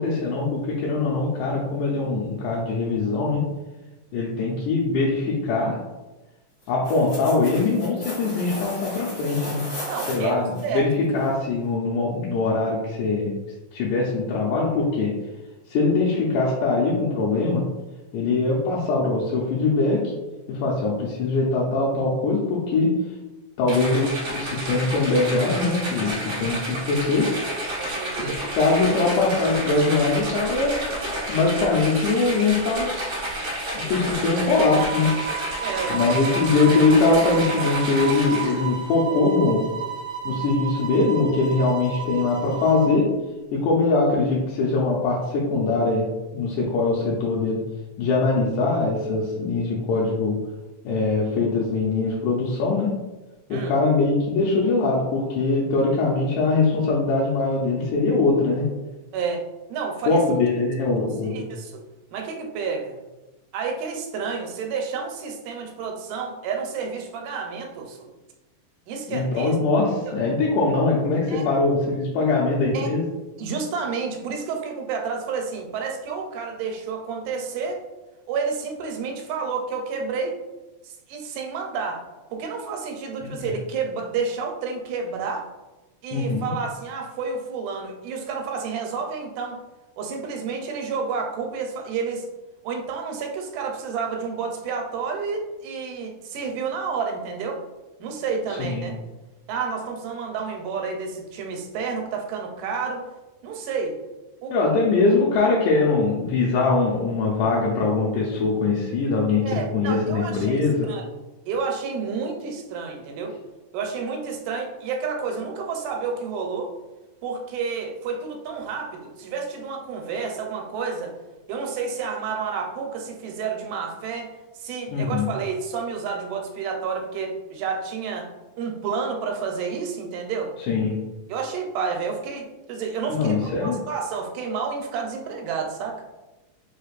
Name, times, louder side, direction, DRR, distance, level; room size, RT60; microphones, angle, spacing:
voice 1, 0.0-3.5 4.1-5.8 6.7-9.6 10.1-13.3 13.7-15.1 15.7-17.6 18.1-20.1 20.5-22.9 23.6-27.3 28.2-30.8 31.3-33.1 33.7-35.1 35.9-39.6 40.3-43.1 43.5-47.6 48.0-50.4 50.8-53.0 53.5-58.7 60.1-61.4 69.1-73.1 83.2-83.5 86.1-86.5 98.6-98.9 104.5-110.9 124.9-125.3 130.7-131.0 133.1-133.8, left 3 dB, 80° left, -5 dB, 2.1 m, -22 dB
Snow and shovel, 6.6-10.7 11.2-11.3, left 1 dB, 45° left, 0.8 m, -36 dB
voice 2, 9.9-10.9 27.8-28.4 35.6-36.0 53.5-53.7 59.1-60.2 61.2-61.8 62.1-63.0 63.5-68.0 68.9-69.6 70.1-70.2 71.3-71.4 72.7-72.9 73.4-77.8 78.3-80.4 80.8-82.0 82.3-85.5 86.0-89.6 90.0-92.3 92.6-97.6 98.0-99.0 99.5-103.1 103.4-104.0 104.4-104.6 109.4-111.0 111.5-113.3 113.7-116.7 117.2-121.1 121.5-128.3 128.6-130.5 131.3-136.0, right 5 dB, 85° right, 2 dB, 2.2 m, -30 dB
sound 1, 23.7-38.8, right 1 dB, 55° right, 1.0 m, -30 dB
sound 2, 34.6-43.0, right 8 dB, 60° left, 1.1 m, -32 dB
5.0 x 3.2 x 2.4 m, 1.1 s
omnidirectional pair, 3.7 m